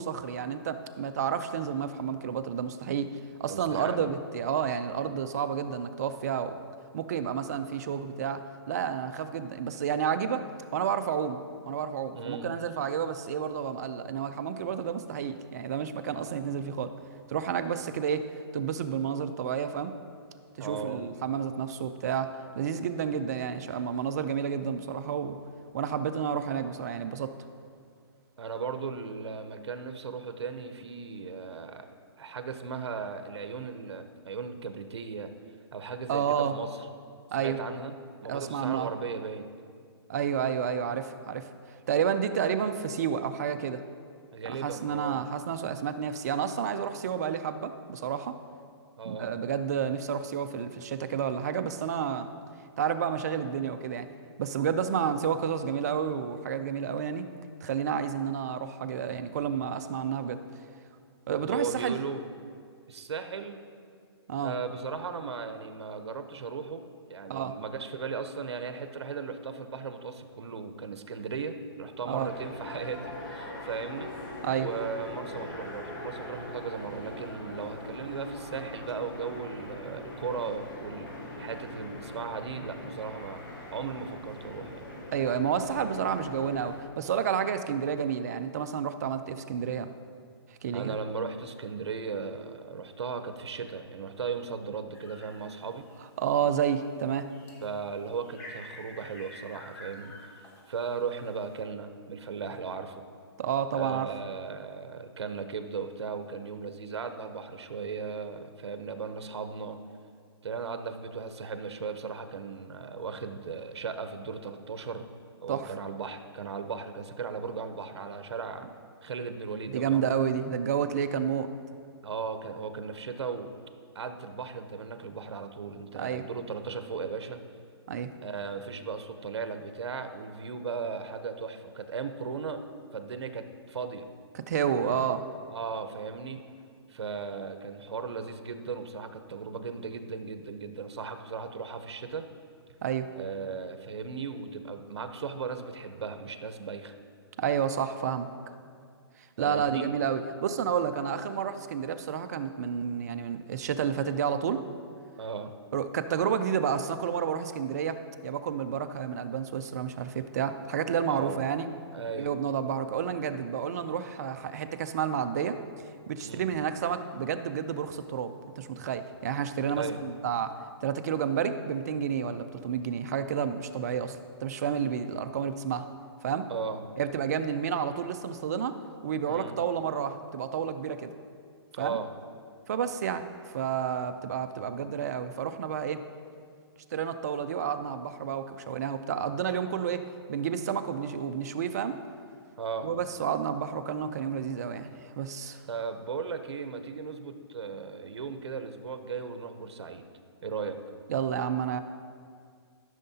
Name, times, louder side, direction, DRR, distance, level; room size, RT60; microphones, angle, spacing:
voice 1, 0.0-6.6 6.9-10.5 10.7-16.9 17.3-19.9 20.6-25.4 25.7-27.3 36.1-36.6 37.3-37.6 38.3-38.9 40.1-41.5 41.9-43.8 44.4-48.4 49.0-52.3 52.8-54.1 54.4-57.3 57.6-60.4 61.3-62.0 64.3-64.6 67.3-67.6 72.0-72.3 74.4-74.7 85.1-89.9 90.6-91.0 96.2-97.3 103.4-104.1 115.5-115.7 119.7-121.5 126.0-126.2 127.9-128.1 134.3-135.3 142.8-143.1 147.4-148.3 149.4-154.6 155.7-161.7 162.2-165.6 166.1-170.5 170.8-175.9 176.2-176.5 177.0-178.8 179.0-181.1 181.8-182.0 182.7-186.0 186.9-192.0 192.8-195.6 201.1-201.8, right 8 dB, 40° right, 9 dB, 0.4 m, -30 dB
voice 2, 3.5-4.1 12.1-12.5 20.6-21.0 28.4-31.9 32.2-35.3 35.7-36.7 37.4-37.9 38.2-39.5 44.3-45.2 49.0-49.3 61.4-62.3 62.9-63.6 64.4-74.1 74.5-83.4 83.7-84.8 90.7-95.9 97.6-100.3 100.7-103.0 103.7-109.8 110.4-115.1 115.4-118.6 119.0-120.1 122.0-123.5 123.9-127.4 128.2-132.6 132.9-134.0 134.9-135.0 135.5-136.4 136.9-142.3 143.2-146.9 149.4-149.9 155.2-155.5 161.1-161.4 161.9-162.3 166.2-166.5 169.8-170.0 176.5-176.8 179.3-179.5 181.7-182.1 192.6-192.9 195.7-200.0 200.4-200.8, right 5 dB, 80° right, 8 dB, 0.7 m, -37 dB
sound 1, 72.2-86.8, left 1 dB, 50° left, 1.6 m, -41 dB
sound 2, 94.9-96.0 96.4-101.6, left 1 dB, 30° left, 1.2 m, -49 dB
14.0 x 6.5 x 2.8 m, 2.1 s
hypercardioid pair, 165°, 14 cm